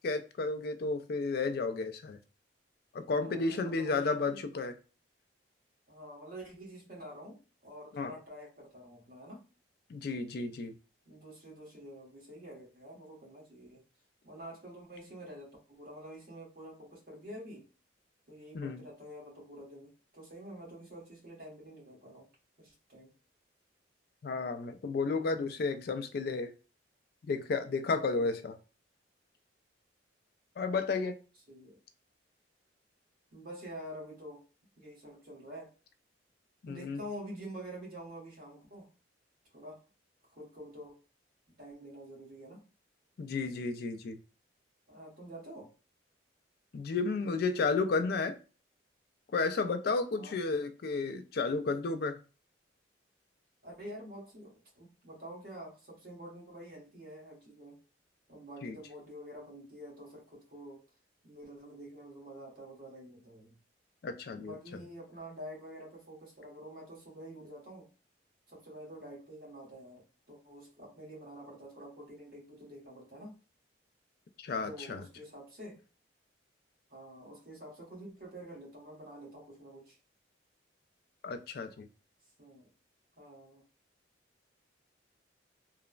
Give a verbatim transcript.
Catch करोगे तो फिर रह जाओगे, ऐसा है। और कंपटीशन भी ज़्यादा बढ़ चुका है। हाँ मतलब एक ही चीज़ पे ना रहा हूँ और हाँ थोड़ा ट्राई करता रहूँ अपना, है ना। जी जी जी। दूसरी दूसरी जगह भी सही है यार, मेरे को करना चाहिए। वरना आजकल तो मैं इसी में रह जाता हूँ पूरा, मतलब इसी में पूरा फोकस कर दिया अभी। तो यही हम्म। पढ़ते रहता हूँ यार मैं तो पूरा दिन। तो सही में मैं तो किसी और चीज़ के लिए टाइम भी नहीं निकाल पा रहा हूँ इस टाइम। हाँ मैं तो बोलूँगा दूसरे एग्जाम्स के लिए देखा देखा करो ऐसा। और बताइए। सही है। बस यार अभी तो यही सब चल रहा है। देखता हम्म। हूँ अभी जिम वगैरह भी जाऊंगा अभी शाम को। थोड़ा खुद को भी तो टाइम देना जरूरी है ना। जी जी जी जी। हाँ, तुम जाते हो? जिम मुझे चालू करना है। कोई ऐसा बताओ कुछ अ, हाँ। कि चालू कर दूं मैं। अरे यार बहुत सी बताओ क्या, सबसे इम्पोर्टेंट तो भाई हेल्थ ही है हर चीज में। अब बाकी जी जब जी। बॉडी वगैरह बनती है तो फिर खुद को मिरर में देखने में जो मजा आता है वो तो अलग ही होता है भाई। अच्छा जी अच्छा। बाकी अपना डाइट वगैरह पे फोकस करा करो। मैं तो सुबह ही उठ जाता हूँ। सबसे पहले तो डाइट पे ही करना होता है यार। तो उस अपने लिए बनाना पड़ता है, थोड़ा प्रोटीन इंटेक भी तो देखना पड़ता है ना। अच्छा तो अच्छा उसके अच्छा। हिसाब से, हाँ उसके हिसाब से खुद ही प्रिपेयर कर लेता हूँ, मैं बना लेता हूँ कुछ ना कुछ। अच्छा जी। हम्म, हाँ।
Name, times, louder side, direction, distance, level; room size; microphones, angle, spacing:
voice 1, 0.0-2.2 2.9-4.7 7.9-8.1 9.9-10.7 18.5-18.8 24.2-26.5 27.3-28.6 30.6-31.2 36.6-37.0 43.2-44.2 46.7-48.4 49.3-52.2 58.6-58.8 64.0-64.5 74.4-75.0 81.2-81.9, left 4 dB, 55° left, 0.3 m, -32 dB
voice 2, 3.0-4.4 5.9-9.4 11.0-13.8 14.2-17.7 18.3-22.3 22.6-23.1 27.8-28.5 31.5-31.8 33.3-34.4 34.8-35.7 36.7-38.9 39.5-39.8 40.3-41.0 41.6-42.6 44.9-45.7 50.1-50.3 53.6-57.8 58.3-60.8 61.2-63.6 64.3-67.9 68.5-70.0 70.3-73.4 74.6-75.8 76.9-80.0 82.4-82.7 83.2-83.6, right 1 dB, 50° right, 1.1 m, -48 dB
3.1 x 2.0 x 2.3 m
head